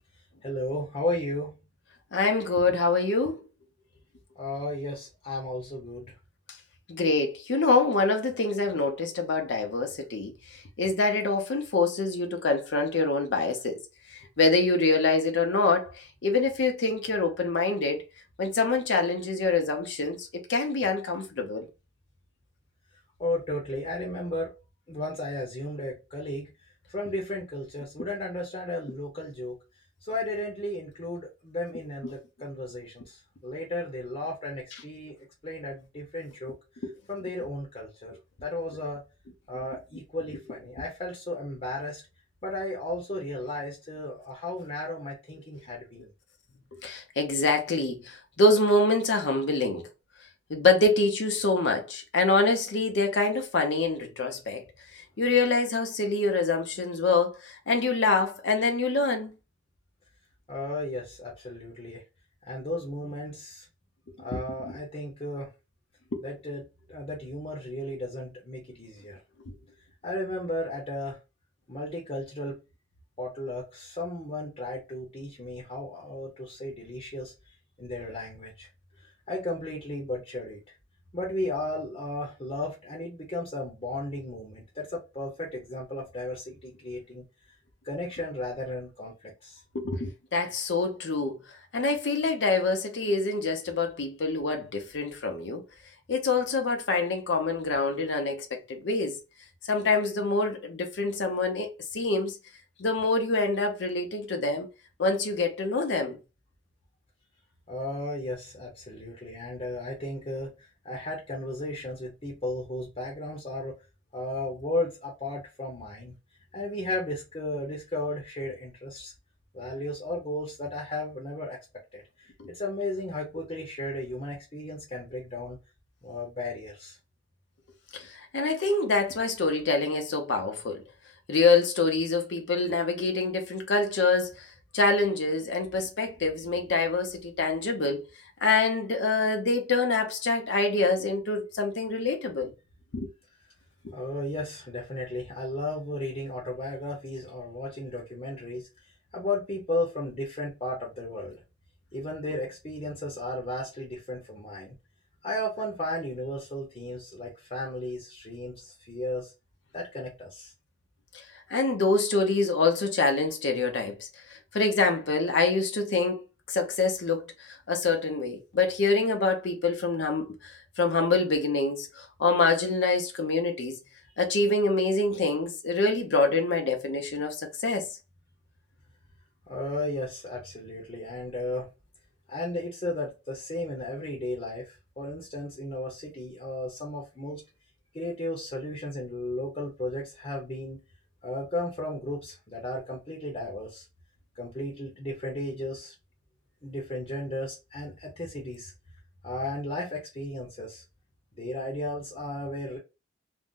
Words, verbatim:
Hello, how are you? I'm good. How are you? Uh, yes, I'm also good. Great. You know, one of the things I've noticed about diversity is that it often forces you to confront your own biases. Whether you realize it or not, even if you think you're open minded, when someone challenges your assumptions, it can be uncomfortable. Oh, totally. I remember once I assumed a colleague from different cultures wouldn't understand a local joke, so I didn't include them in the conversations. Later, they laughed and exp- explained a different joke from their own culture. That was uh, uh, equally funny. I felt so embarrassed, but I also realized uh, how narrow my thinking had been. Exactly. Those moments are humbling, but they teach you so much. And honestly, they're kind of funny in retrospect. You realize how silly your assumptions were, and you laugh, and then you learn. Uh, yes, absolutely. And those moments, uh, I think uh, that uh, uh, that humor really doesn't make it easier. I remember at a multicultural potluck, someone tried to teach me how uh, to say delicious in their language. I completely butchered it, but we all uh, laughed, and it becomes a bonding moment. That's a perfect example of diversity creating connection rather than conflicts. That's so true. And I feel like diversity isn't just about people who are different from you, it's also about finding common ground in unexpected ways. Sometimes, the more different someone i- seems, the more you end up relating to them once you get to know them. Uh, yes, absolutely. And uh, I think uh, I had conversations with people whose backgrounds are uh, worlds apart from mine, and we have disco- discovered shared interests, values, or goals that I have never expected. It's amazing how quickly shared human experience can break down uh, barriers. And I think that's why storytelling is so powerful. Real stories of people navigating different cultures, challenges, and perspectives make diversity tangible, and uh, they turn abstract ideas into something relatable. Uh, yes, definitely. I love reading autobiographies or watching documentaries about people from different part of the world. Even their experiences are vastly different from mine. I often find universal themes like families, dreams, fears that connect us. And those stories also challenge stereotypes. For example, I used to think success looked a certain way, but hearing about people from hum- from humble beginnings or marginalized communities achieving amazing things really broadened my definition of success. Uh, yes, absolutely. And uh, and it's uh, that the same in everyday life. For instance, in our city, uh, some of most creative solutions in local projects have been uh, come from groups that are completely diverse, completely different ages, different genders and ethnicities, uh, and life experiences. Their ideals are were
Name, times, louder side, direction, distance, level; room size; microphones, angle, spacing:
voice 1, 0.4-1.5 4.4-6.1 23.2-24.5 24.9-26.5 26.9-29.6 30.0-35.2 35.4-36.6 37.1-38.1 38.4-39.0 39.5-42.0 42.4-46.1 60.5-62.0 62.4-63.7 64.2-65.5 66.2-69.2 70.0-71.2 71.7-72.6 73.2-77.3 77.8-78.7 79.0-80.7 81.1-87.3 87.8-89.6 107.7-113.7 114.1-116.2 116.5-119.1 119.5-121.6 121.9-125.6 126.0-127.0 143.9-148.7 149.1-151.4 151.9-154.8 155.2-159.3 159.7-160.5 179.5-181.7 182.3-187.4 187.9-190.8 191.2-193.8 194.3-195.9 196.6-198.7 199.2-200.8 201.4-202.8, left 1 dB, 30° left, 0.7 m, -34 dB
voice 2, 2.1-3.4 6.9-10.3 10.8-13.8 14.1-18.0 18.4-21.7 32.0-32.2 36.8-36.9 46.8-49.9 50.5-54.6 55.2-59.3 64.3-64.4 66.1-66.2 69.5-69.6 89.7-91.4 91.7-95.6 96.1-99.2 99.7-101.7 101.9-102.4 102.8-104.7 105.0-106.2 122.4-122.5 127.9-130.8 131.3-134.3 134.7-138.0 138.4-142.5 142.9-143.1 161.5-164.1 164.5-166.2 166.5-173.7 174.2-177.8, left 3 dB, 75° left, 0.6 m, -25 dB
2.6 x 2.1 x 3.6 m
head